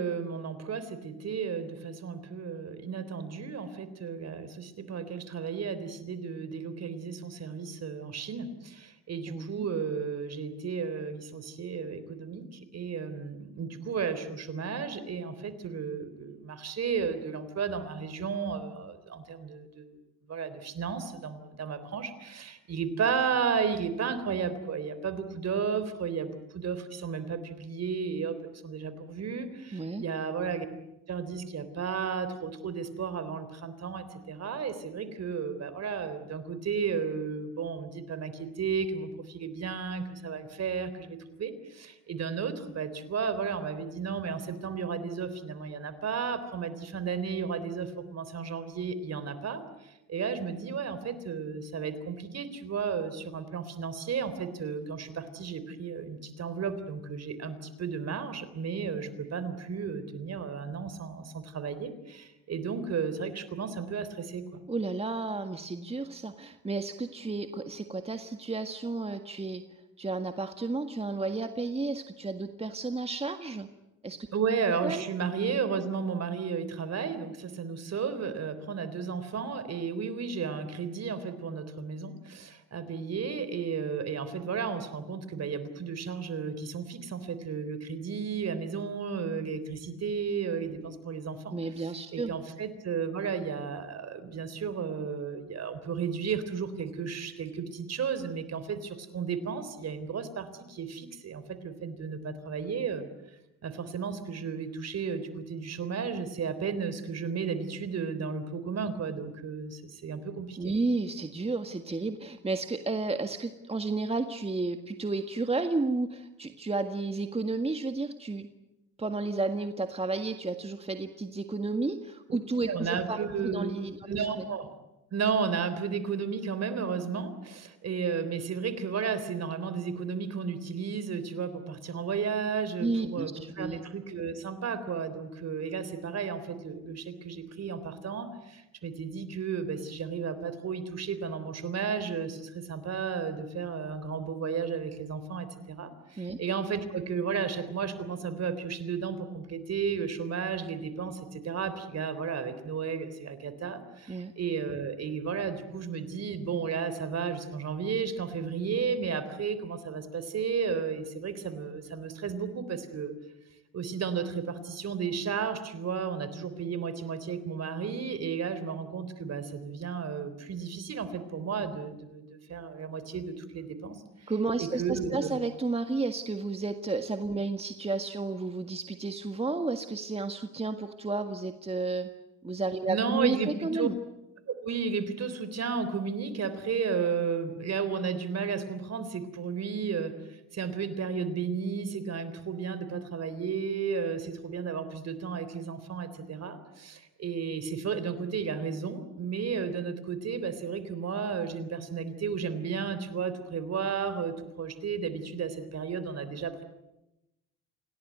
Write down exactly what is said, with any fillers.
Heu, mon emploi cet été, heu, de façon un peu, heu, inattendue. En fait, heu, la société pour laquelle je travaillais a décidé de délocaliser son service, heu, en Chine et du Mmh. coup, heu, j'ai été, heu, licenciée, heu, économique et hem, du coup, voilà, je suis au chômage et en fait, le le marché, heu, de l'emploi dans ma région, heu, en termes de de voilà, de finances dans dans ma branche, il est pas il est pas incroyable, quoi. Il y a pas beaucoup d'offres, il y a beaucoup d'offres qui sont même pas publiées et hop, elles sont déjà pourvues. Il y Ouais. a voilà, les recruteurs disent qu'il y a pas trop, trop d'espoir avant le printemps et cetera et c'est vrai que, heu, bah, voilà, heu, d'un côté, heu, bon, on me dit de pas m'inquiéter, que mon profil est bien, que ça va le faire, que je vais trouver et d'un autre, bah, tu vois, voilà, on m'avait dit: «Non, mais en septembre, il y aura des offres», finalement, il y en a pas. Après, on m'a dit: «Fin d'année, il y aura des offres pour commencer en janvier», il y en a pas et là, je me dis: «Ouais, en fait, heu, ça va être compliqué», tu vois, heu, sur un plan financier. En fait, heu, quand je suis partie, j'ai pris, heu, une petite enveloppe, donc heu, j'ai un petit peu de marge, mais heu, je peux pas non plus, heu, tenir, heu, un an sans sans travailler et donc heu, c'est vrai que je commence un peu à stresser, quoi. Oh là là, mais c'est dur ça. Mais est-ce que tu es quoi c'est quoi ta situation, heu? Tu es tu as un appartement, tu as un loyer à payer? Est-ce que tu as d'autres personnes à charge? Est-ce que tu Ouais, vis alors je seule? suis mariée, heureusement mon mari, heu, il travaille, donc ça, ça nous sauve. Heu, après on a deux enfants et oui, oui, j'ai un crédit en fait pour notre maison à payer et heu et en fait voilà, on se rend compte que, bah, il y a beaucoup de charges, heu, qui sont fixes en fait, le le crédit, la maison, heu, l'électricité, heu, les dépenses pour les enfants Mais bien et sûr. qu'en fait, heu, voilà, il y a bien sûr, heu, il y a on peut réduire toujours quelques ch quelques petites choses, mais qu'en fait sur ce qu'on dépense, il y a une grosse partie qui est fixe et en fait le fait de ne pas travailler, heu, bah, forcément ce que je vais toucher, heu, du côté du chômage, c'est à peine ce que je mets d'habitude, heu, dans le pot commun, quoi, donc heu, c'est c'est un peu compliqué. Oui, c'est dur, c'est terrible. Mais est-ce que, heu, est-ce que en général tu es plutôt écureuil ou tu tu as des économies? Je veux dire, tu pendant les années où tu as travaillé, tu as toujours fait des petites économies ou Oui, tout est on a toujours un parti dans peu les dans les non, frais? non, on a un peu d'économies quand même, heureusement et heu, mais c'est vrai que voilà, c'est normalement des économies qu'on utilise, heu, tu vois, pour partir en voyage, heu, Oui, pour, bien heu, pour sûr, faire des oui. trucs, heu, sympas, quoi, donc heu et là, c'est pareil, en fait, le le chèque que j'ai pris en partant, je m'étais dit que, bah, si j'arrive à pas trop y toucher pendant mon chômage, heu, ce serait sympa, heu, de faire, heu, un grand beau voyage avec les enfants et cetera Oui. et là, en fait, je vois que voilà, chaque mois, je commence un peu à piocher dedans pour compléter le chômage, les dépenses et cetera. Puis là, voilà, avec Noël, c'est la cata Ouais. et heu et voilà, du coup, je me dis: «Bon, là, ça va jusqu'en janvier, jusqu'en février, mais après, comment ça va se passer?» heu et c'est vrai que ça me ça me stresse beaucoup parce que aussi dans notre répartition des charges, tu vois, on a toujours payé moitié-moitié avec mon mari et là, je me rends compte que, bah, ça devient, heu, plus difficile, en fait, pour moi de de de faire la moitié de toutes les dépenses Comment est-ce et que que, ça se passe heu avec ton mari? Est-ce que vous êtes ça vous met une situation où vous vous disputez souvent ou est-ce que c'est un soutien pour toi? Vous êtes, heu, vous arrivez à Non, il est communiquer quand plutôt même? oui, il est plutôt soutien, on communique. Après, heu, là où on a du mal à se comprendre, c'est que pour lui, heu, c'est un peu une période bénie, c'est quand même trop bien de pas travailler, heu, c'est trop bien d'avoir plus de temps avec les enfants et cetera et c'est vrai, d'un côté, il a raison, mais heu, d'un autre côté, bah, c'est vrai que moi, heu, j'ai une personnalité où j'aime bien, tu vois, tout prévoir, heu, tout projeter. D'habitude, à cette période, on a déjà pré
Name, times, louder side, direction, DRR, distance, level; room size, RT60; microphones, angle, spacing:
voice 1, 0.0-20.0 20.3-30.7 31.1-64.6 74.3-103.1 103.6-110.8 122.7-123.7 124.1-124.7 125.1-163.1 163.7-174.3 174.6-175.4 182.9-183.9 184.5-206.6, right 6 dB, 50° right, 13 dB, 3.8 m, -33 dB
voice 2, 9.3-9.6 29.7-30.0 64.7-69.6 70.0-73.7 74.0-74.3 74.8-75.0 91.5-92.4 110.6-118.5 119.0-123.2 123.5-124.5 132.8-133.8 146.2-146.4 154.1-154.3 174.3-182.1 182.4-184.0, right 3 dB, 20° right, 7 dB, 1.7 m, -32 dB
28.0 x 18.0 x 9.4 m, 0.94 s
supercardioid pair, 80°, 33 cm